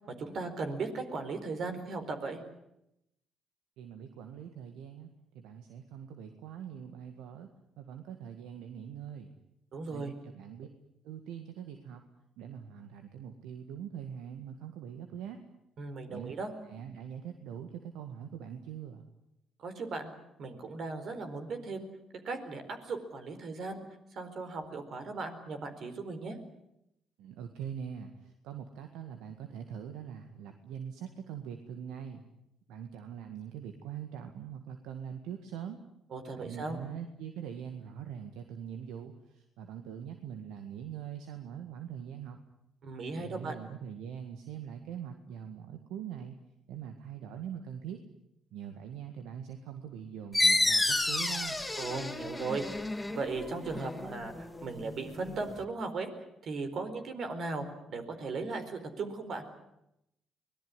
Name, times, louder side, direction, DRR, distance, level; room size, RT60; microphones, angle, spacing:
voice 1, 0.1-2.4 9.7-10.1 15.8-16.5 19.6-20.1 20.4-21.9 22.2-23.8 24.1-26.4 36.1-36.8 42.8-43.6 51.8-52.6 53.1-56.1 56.4-59.4, right 3 dB, 60° right, 8 dB, 4.5 m, -37 dB
voice 2, 3.8-7.5 7.8-9.3 9.9-10.7 11.0-12.0 12.4-15.4 16.1-16.3 16.7-19.0 27.2-32.2 32.7-35.8 36.3-42.4 43.1-46.4 46.7-48.0 48.5-51.6, right 8 dB, 75° right, 7 dB, 1.9 m, -43 dB
sound 1, 50.3-55.6, left 2 dB, 10° left, 2.9 m, -31 dB
24.5 x 20.0 x 9.9 m, 0.84 s
hypercardioid pair, 55°, 0 cm